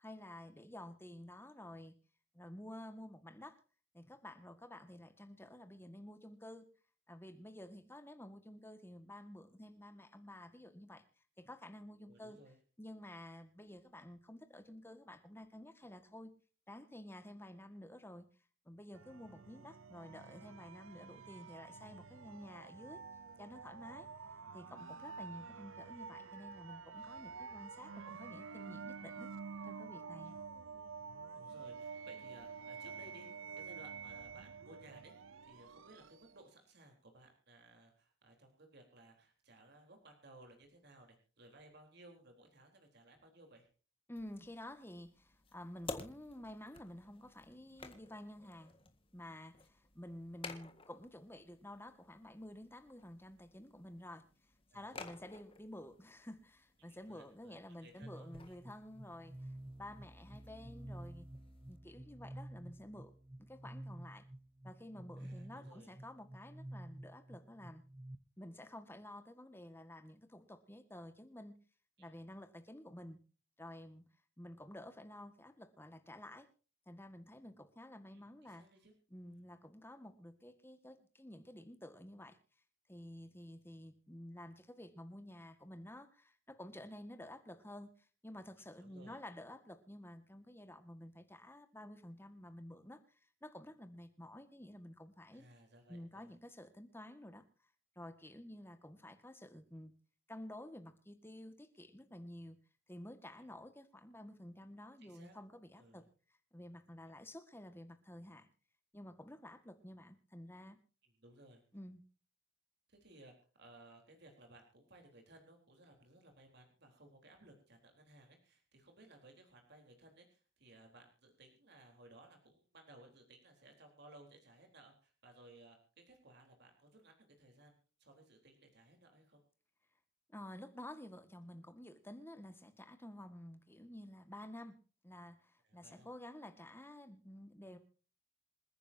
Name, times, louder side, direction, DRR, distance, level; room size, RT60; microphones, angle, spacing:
voice 1, 0.0-1.9 2.3-3.6 3.9-6.7 7.1-11.0 11.4-12.4 12.8-16.3 16.7-18.2 18.6-23.0 23.4-24.1 24.5-29.3 29.6-30.3 44.1-48.7 49.1-54.2 54.7-59.5 59.8-61.3 61.7-63.1 63.4-64.3 64.6-67.8 68.4-71.5 72.0-73.2 73.6-74.0 74.4-76.5 76.8-78.6 79.1-82.4 82.9-95.5 95.9-97.4 97.9-99.9 100.3-102.6 102.9-106.0 106.5-108.5 108.9-110.8 111.7-112.0 130.3-134.7 135.0-137.8, left 1 dB, 10° left, 8 dB, 1.7 m, -51 dB
voice 2, 12.1-12.6 30.2-30.3 31.3-33.3 33.6-35.1 35.4-43.7 54.7-55.1 56.8-58.3 65.2-65.9 72.0-72.1 78.1-78.9 88.8-89.2 95.3-96.4 105.0-105.3 105.8-106.1 111.0-111.6 112.9-113.3 113.6-129.4 135.6-136.1, right 2 dB, 55° right, 3 dB, 3.8 m, -60 dB
sound 1, 18.9-36.5, right 5 dB, 80° right, 0.6 m, -49 dB
sound 2, 44.2-61.8, left 3 dB, 30° left, 1.7 m, -54 dB
sound 3, 58.0-68.2, right 1 dB, 15° right, 0.7 m, -51 dB
27.0 x 10.0 x 2.8 m, 0.37 s
head